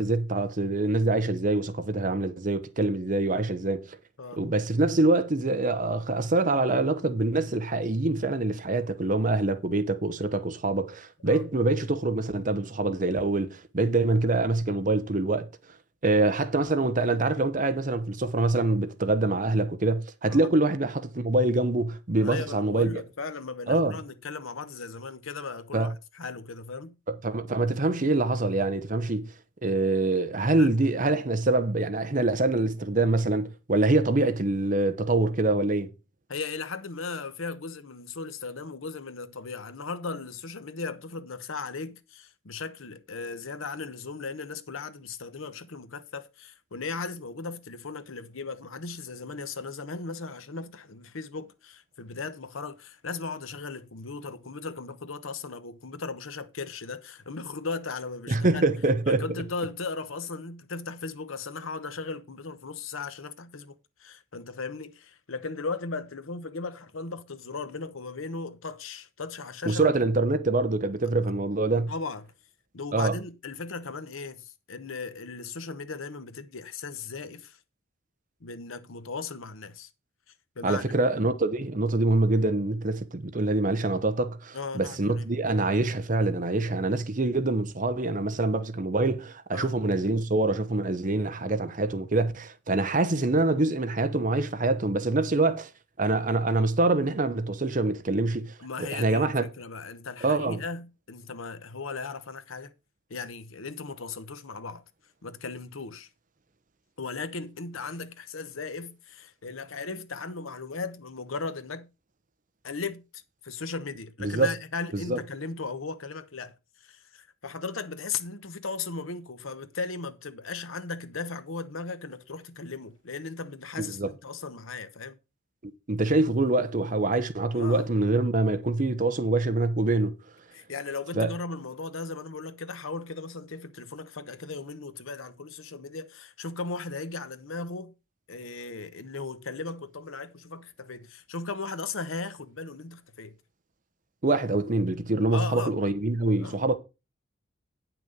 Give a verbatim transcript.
ازاي تعرف الناس دي عايشه ازاي وثقافتها عامله ازاي وبتتكلم ازاي وعايشه ازاي. اه بس في نفس الوقت ز- اثرت على علاقتك بالناس الحقيقيين فعلا اللي في حياتك، اللي هم اهلك وبيتك واسرتك واصحابك. اه بقيت ما بقيتش تخرج مثلا تقابل صحابك زي الاول، بقيت دايما كده ماسك الموبايل طول الوقت. آه، حتى مثلا وانت لا، انت عارف لو انت قاعد مثلا في السفره مثلا بتتغدى مع اهلك وكده، هتلاقي اه كل واحد بقى حاطط الموبايل جنبه ايوه، بيبصص ما على انا الموبايل بقول لك بقى. فعلا ما بقيناش اه. بنقعد نتكلم مع بعض زي زمان كده، بقى كل واحد في حاله كده، فاهم؟ فما فما تفهمش ايه اللي حصل، يعني تفهمش. آه، هل دي هل احنا السبب، يعني احنا اللي اسالنا الاستخدام مثلا، ولا هي طبيعة التطور كده، ولا ايه؟ هي الى حد ما فيها جزء من سوء الاستخدام وجزء من الطبيعه. النهارده السوشيال ميديا بتفرض نفسها عليك بشكل آه، زياده عن اللزوم، لان الناس كلها قعدت بتستخدمها بشكل مكثف، وان هي عادت موجوده في تليفونك اللي في جيبك. ما عادش زي زمان. يا اسطى انا زمان مثلا عشان افتح الفيسبوك في بدايه ما خرج لازم اقعد اشغل الكمبيوتر، والكمبيوتر كان بياخد وقت اصلا. ابو الكمبيوتر ابو شاشه بكرش ده كان بياخد وقت على ما بيشتغل. فكنت بتقعد تقرف اصلا ان انت تفتح فيسبوك. اصل انا هقعد اشغل الكمبيوتر في نص ساعه عشان افتح فيسبوك؟ فانت فاهمني. لكن دلوقتي بقى التليفون في جيبك حرفيا ضغطة زرار بينك وما بينه، تاتش تاتش على الشاشة. وسرعة الانترنت برضو كانت بتفرق في الموضوع ده. طبعا. ده اه. وبعدين الفكرة كمان ايه؟ ان السوشيال ميديا دايما بتدي احساس زائف بانك متواصل مع الناس. على بمعنى فكرة النقطة دي النقطة دي مهمة جدا ان انت لسه بتقولها دي، معلش انا قطعتك. اه لا بس ولا النقطة دي يهمك. انا عايشها فعلا، انا عايشها. انا ناس كتير جدا من صحابي انا مثلا بمسك الموبايل اه اشوفهم منزلين صور، اشوفهم منزلين حاجات عن حياتهم وكده، فانا حاسس ان انا جزء من حياتهم وعايش في حياتهم. بس في نفس الوقت انا انا انا مستغرب ان احنا ما بنتواصلش وما بنتكلمش. ما هي احنا يا دي جماعة احنا. الفكرة بقى. انت اه. الحقيقة انت ما هو لا يعرف عنك حاجة. يعني انتوا ما تواصلتوش مع بعض، ما تكلمتوش، ولكن انت عندك احساس زائف لانك عرفت عنه معلومات من مجرد انك قلبت في السوشيال ميديا. لكن بالظبط هل انت بالظبط. كلمته او هو كلمك؟ لا. فحضرتك بتحس ان انتوا في تواصل ما بينكم، فبالتالي ما بتبقاش عندك الدافع جوه دماغك انك تروح تكلمه، لان انت بت- حاسس ان انت بالظبط. اصلا معاه، فاهم؟ انت شايفه طول الوقت وح- وعايش معاه طول الوقت اه. من غير ما ما يكون في تواصل مباشر بينك وبينه. يعني لو ف جيت تجرب الموضوع ده زي ما انا بقول لك كده، حاول كده مثلا تقفل تليفونك فجأة كده يومين وتبعد عن كل السوشيال ميديا. شوف كم واحد هيجي على دماغه إيه انه يكلمك ويطمن عليك ويشوفك اختفيت. شوف كم واحد اصلا هياخد باله ان انت اختفيت. واحد او اتنين بالكتير اللي هم اه صحابك اه القريبين قوي، اه صحابك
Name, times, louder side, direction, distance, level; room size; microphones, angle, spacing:
voice 1, 0.0-4.0 4.4-15.5 16.0-22.9 23.7-24.0 25.7-25.9 27.1-29.3 29.6-35.9 58.3-59.2 69.7-71.9 72.9-73.2 80.6-95.7 96.0-99.4 100.2-100.6 114.2-114.5 114.9-115.2 123.8-124.1 125.6-130.1 131.2-131.3 144.2-146.8, right 2 dB, 40° right, 0.9 m, -25 dB
voice 2, 22.2-26.9 30.6-30.7 36.3-58.7 59.1-69.9 71.9-72.3 72.7-77.6 78.4-79.9 80.6-80.9 84.5-85.3 89.5-89.7 98.6-102.7 103.1-104.8 105.2-106.1 107.0-111.9 112.6-116.5 116.8-125.2 127.5-127.9 130.5-137.9 138.3-143.3 145.3-145.8 146.3-146.6, left 4 dB, 90° left, 0.9 m, -37 dB
9.4 x 5.9 x 5.1 m
head